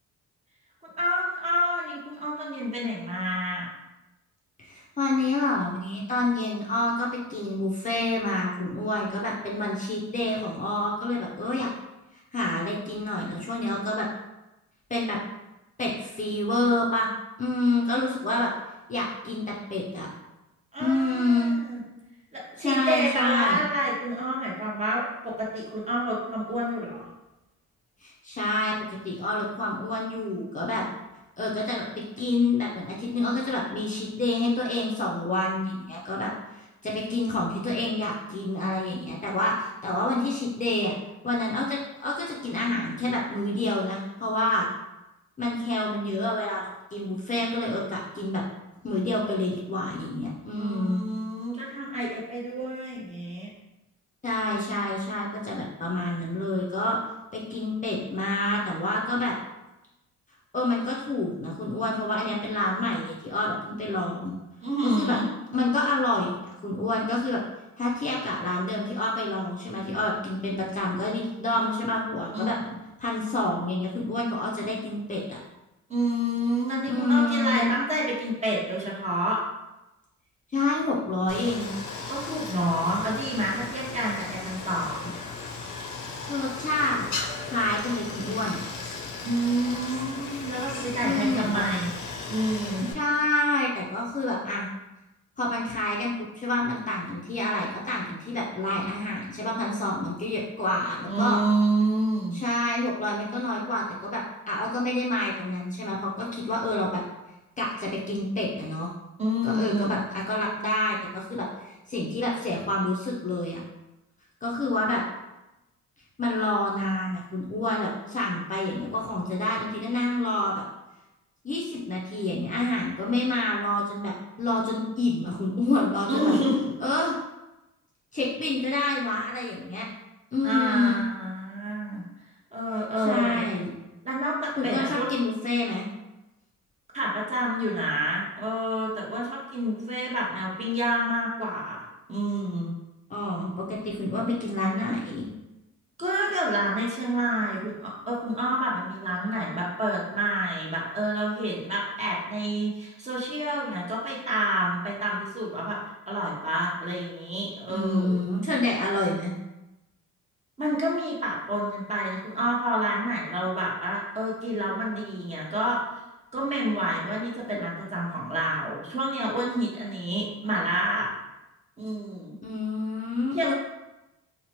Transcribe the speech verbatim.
คุณอ้ออ้อวันนี้คุณอ้อตอนเย็นไปไหนมาวันนี้เหรอวันนี้ตอนเย็นอ้อก็ไปกินบุฟเฟ่ต์มาคุณอ้วนก็แบบเป็นวันชีทเดย์ของอ้อก็เลยแบบเอออยากหาอะไรกินหน่อยแล้วช่วงนี้อ้อก็แบบเป็นแบบเป็ดฟีเวอร์ป่ะอืมก็รู้สึกว่าแบบอยากกินแต่เป็ดอ่ะอ่อืมาแล้วชีใช่ทเดย์แปลใช่ ว่าอะไรคุณอ้อหมายความว่าปกติคุณอ้อลดความอ้วนอยู่เหรอใช่ปกติอ้อลดความอ้วนอยู่ก็แบบเออก็จะแบบไปกินแบบเหมือนอาทิตย์หนึงอ้อก็จะแบบมีชีทเดย์ให้ตัวเองสองวันอย่างเงี้ยก็แบบจะไปกินของที่ตัวเองอยากกินอะไรอย่างเงี้ยแต่ว่าแต่ว่าวันที่ชีทเดย์อะวันนั้นอ้อจะอ้อก็จะกินอาหารแค่แบบมื้อเดียวนะเพราะว่ามันแคลมันเยอะอะเวลากินบุฟเฟ่ต์ก็เลยเออกะกินแบบมื้อเดียวไปเลยดีกว่าอย่างเงี้ยอือืม มก็ทำไอเอฟไปด้วยอย่างเงี้ยใช่ใช่ใช่ก็จะแบบประมาณนั้นเลยก็ไปกินเป็ดมาแต่ว่าก็แบบเออมันก็ถูกนะคุณอ้วนเพราะว่าอันเนี้ยเป็นร้านใหม่เนี่ยที่อ้อแบบเพิ่งไปลองอือหือก็คือแบบมันก็อร่อยอะคุณอ้วนก็คือแบบถ้าเทียบกับร้านเดิมที่อ้อไปลองใช่ไหมที่อ้อแบบกินเป็นประจำก็ดิดอมใช่ไหมหัวก็แบบอืมพันสองอย่างเงี้ยคุณอ้วนก็อ้อจะได้กินเป็ดอ่ะอืมวันนี้อืคุณอ้อกินอะไรตั้งมใจไปกินเป็ดโดยเฉพาะใช่หกร้อยเอง ก็ถูกเนาะก็ดีนะถ้าเทียบกันกับแอร์มันสองรสชาติคล้ายกันเลยคุณอ้วนอืมแล้วเราจะไปจ่าอืยเงินทำไมม อืมใช่แต่ก็คือแบบอ่ะพอมันคล้ายกันปุ๊บใช่ป่ะมันต่างกันที่อะไรก็ต่างกันที่แบบรายอาหารใช่ป่ะพันสองมันก็เยอะกว่าแล้วอืก็ใช่มหกร้อยมันก็น้อยกว่าแต่ก็แบบอ่ะอ้อก็ไม่ได้มายตรงนั้นใช่ไหมเพราะก็คิดว่าเออเราแบบกะจะไปกินเป็ดอะเนาะอืก็เออก็แบบมอ่ะก็รับได้แต่ก็คือแบบสิ่งที่แบบเสียความรู้สึกเลยอ่ะก็คือว่าแบบมันรอนานอ่ะคุณอ้วนแบบสั่งไปอย่างเงี้ยก็ของจะได้บางทีก็นั่งรอแบบ ยี่สิบนาทีอย่างเงี้ยอาหารก็ไม่มารอจนแบบรอจนอิ่มอะคุณอ้วนรออืจนแบบเออมเช็คบิลก็ได้วะอะไรอย่างเงี้ยอือ่มาเออเออใช่แล้วนอกจากคุณอ้วนเป็ดอะพูดชอบกินบุฟเฟ่ต์ไหมขาประจำอยู่นะเออแต่ว่าชอบกินบุฟเฟ่ต์แบบแนวปิ้งย่างมากกว่าอืมอ๋อปกติคุณอ้วนไปกินร้านไหนก็ถ้าเกิดร้านในเชียงรายคุณอ้อเออคุณอ้อแบบมันมีร้านไหนแบบเปิดใหม่แบบเออเราเห็นแบบแอดในโซเชียลเนี่ยก็ไปตามไปตามพิสูจน์ว่าแบบอร่อยปะอะไรอย่างนี้เออ อืมส่วนใหญ่อร่อยไหมมันก็มีปะปนกันไปนะคุณอ้อพอร้านไหนเราแบบว่าเออกินแล้วมันดีเงี้ยก็ก็เมมไว้ว่านี่จะเป็นร้านประจำของเราช่วงเนี้ยอ้วนฮิตอันนี้หม่าล่าอืมอืมเออ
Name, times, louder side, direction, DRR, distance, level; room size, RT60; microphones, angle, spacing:
voice 1, 1.0-3.7 20.7-21.8 22.3-27.1 50.5-53.5 64.6-65.3 72.3-72.7 75.9-79.4 82.1-85.1 89.2-91.9 92.3-92.9 101.1-102.4 109.2-110.0 126.1-126.7 130.4-132.0 132.5-133.4 134.0-135.1 136.9-141.8 142.1-142.7 146.0-155.8 156.1-158.2 160.6-166.0 166.3-171.1 171.8-172.4 173.3-173.5, equal, 25° right, -3 dB, 0.7 m, -28 dB
voice 2, 4.6-11.7 12.3-14.1 14.9-15.2 15.8-17.1 17.4-18.5 18.9-20.1 20.8-21.5 22.6-23.6 28.0-28.7 29.0-30.8 31.4-31.8 32.2-36.3 36.6-40.9 41.2-44.7 45.4-48.4 48.8-51.0 54.2-57.0 57.3-59.3 60.5-64.3 64.8-65.2 65.5-67.4 67.8-72.6 73.0-75.4 76.9-77.7 80.5-81.7 86.3-87.1 87.5-88.6 91.0-91.6 92.9-94.7 95.4-101.4 102.3-107.0 107.6-108.9 109.4-113.6 114.4-115.0 116.2-120.6 121.4-126.3 126.8-127.2 128.1-129.9 130.3-131.0 133.0-133.7 134.6-135.9 143.1-145.3 157.7-159.3 172.4-173.5, left 2 dB, 25° left, -4 dB, 0.5 m, -28 dB
Stream, 81.3-92.9, left 4 dB, 75° left, 0.6 m, -36 dB
2.7 x 2.1 x 2.9 m, 0.96 s
cardioid pair, 90°, 30 cm